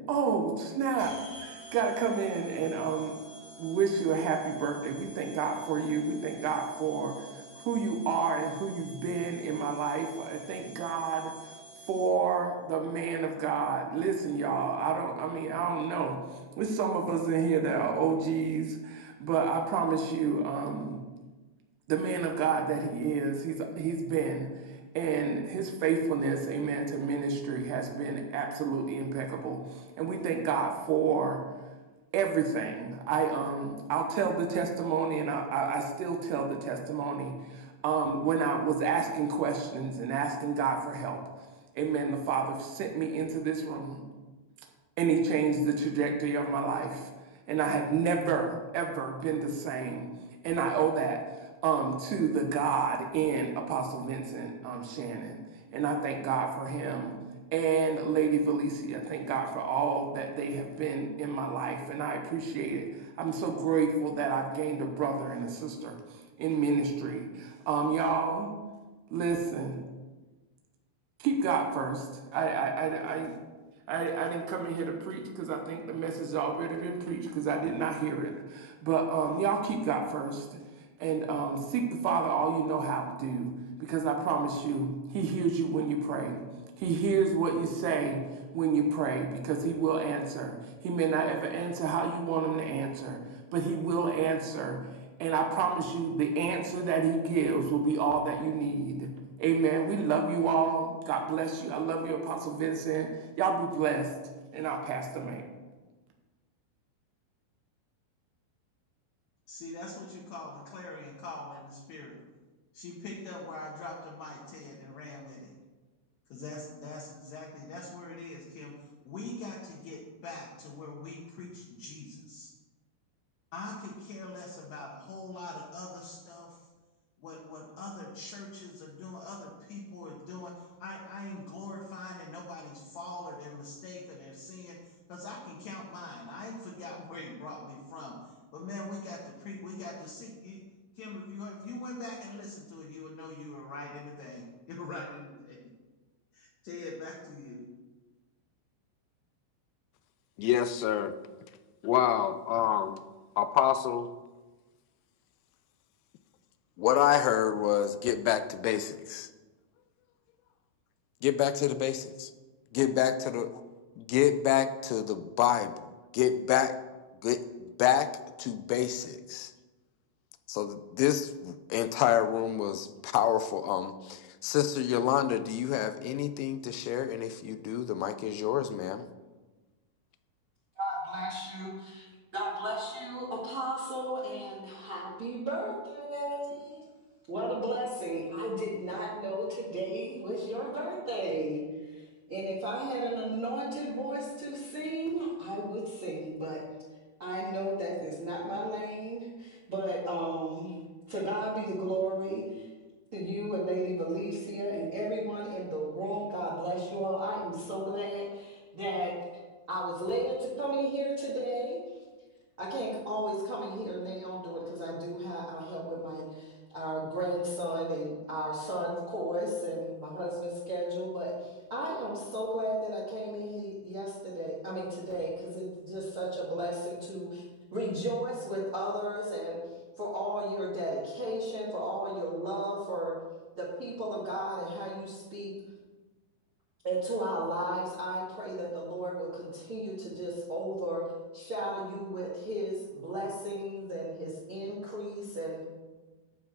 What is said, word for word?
Oh, snap. Gotta come in and um, wish you a happy birthday. We thank God for you. We thank God for who you are and who you've been in my life. I thank God for the man of God. Listen, y'all, I don't, I mean, I don't know. There's some of us in here that are O Gs, but I promise you, um, the man of God that he is, he's he's been, and his faithfulness, amen, to ministry has been absolutely impeccable. And we thank God for everything. I um I'll tell the testimony, and I I I still tell the testimony. Um, when I was asking questions and asking God for help, amen, the Father sent me into this room, and he changed the trajectory of my life. And I have never, ever been the same. And I owe that um, to the God in Apostle Vincent um, Shannon. And I thank God for him and Lady Valencia. I thank God for all that they have been in my life. And I appreciate it. I'm so grateful that I've gained a brother and a sister in ministry. Um, y'all, listen, keep God first. I, I, I, I I, I didn't come in here to preach because I think the message has already been preached because I did not hear it. But um, y'all keep God first and um, seek the Father all you know how to do, because I promise you, he hears you when you pray. He hears what you say when you pray, because he will answer. He may not ever answer how you want him to answer, but he will answer. And I promise you, the answer that he gives will be all that you need. Amen. We love you all. God bless you. I love you, Apostle Vincent. Y'all be blessed. And I'll pass the mic. See, that's what you call the clarion call in the spirit. She picked up where I dropped the mic, Ted, and ran with it. Because that's that's exactly, that's where it is, Kim. We got to get back to where we preach Jesus. I could care less about a whole lot of other stuff. What what other churches are doing, other people are doing. I, I ain't glorifying in nobody's fall or their mistake or their sin, because I can count mine. I ain't forgot where he brought me from. But man, we got to pre we got to see. Kim, if you if you went back and listened to it, you would know you were right in the vein. You're right in the vein. Ted, back to you. Yes, sir. Wow. Um, Apostle, what I heard was get back to basics. Get back to the basics. Get back to the get back to the Bible. Get back get back to basics. So this entire room was powerful. Um, Sister Yolanda, do you have anything to share? And if you do, the mic is yours, ma'am. God bless you. God bless you, Apostle, and happy birthday. What a blessing. I did not know today was your birthday. And if I had an anointed voice to sing, I would sing, but I know that is not my lane. But um, to God be the glory. To you and Lady Valencia and everyone in the room, God bless you all. I am so glad that I was led to come in here today. I can't always come in here and lay on do it because I do have I help with my our grandson and our son, of course, and my husband's schedule. But I am so glad that I came in here yesterday. I mean today, because it's just such a blessing to rejoice with others, and for all your dedication, for all your love for the people of God and how you speak into our lives. I pray that the Lord will continue to just overshadow you with his blessings and his increase, and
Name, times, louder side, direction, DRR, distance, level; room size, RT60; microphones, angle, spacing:
voice 1, 0.1-3.2 3.6-11.6 11.9-16.2 16.6-21.0 21.9-31.4 32.1-41.2 41.8-44.0 45.0-47.1 47.5-50.1 50.4-55.4 55.7-57.2 57.5-66.0 66.4-68.5 69.1-69.8 71.2-72.1 72.3-73.3 73.9-80.6 81.0-83.5 83.8-86.4 86.8-88.2 88.5-90.6 90.8-93.2 93.5-94.8 95.2-99.1 99.4-103.1 103.4-104.1 104.5-105.4, right 5 dB, 80° right, 2 dB, 2.4 m, -30 dB
sound 1, 1.0-12.4, right 1 dB, 30° left, 2.2 m, -49 dB
voice 2, 109.5-112.2 112.7-115.5 116.3-122.5 123.5-126.7 127.2-140.6 140.9-145.7 146.3-147.7, left 2 dB, 65° left, -3 dB, 3.0 m, -43 dB
voice 3, 150.4-151.1 151.8-153.0 153.4-154.1 156.8-159.3 161.2-162.3 162.7-163.6 164.0-166.7 167.2-167.4 167.8-168.1 168.4-169.5 170.5-179.1, left 11 dB, 90° left, 12 dB, 3.4 m, -28 dB
voice 4, 180.7-182.1 182.3-186.8 187.3-196.6 197.2-200.8 201.1-202.7 203.1-209.4 209.7-211.8 212.6-227.4 227.7-229.6 230.0-233.1 233.5-235.5 236.8-241.0 241.3-245.6, right 1 dB, 50° right, -5 dB, 1.5 m, -34 dB
12.0 x 4.7 x 7.6 m, 1.2 s
omnidirectional pair, 6.0 m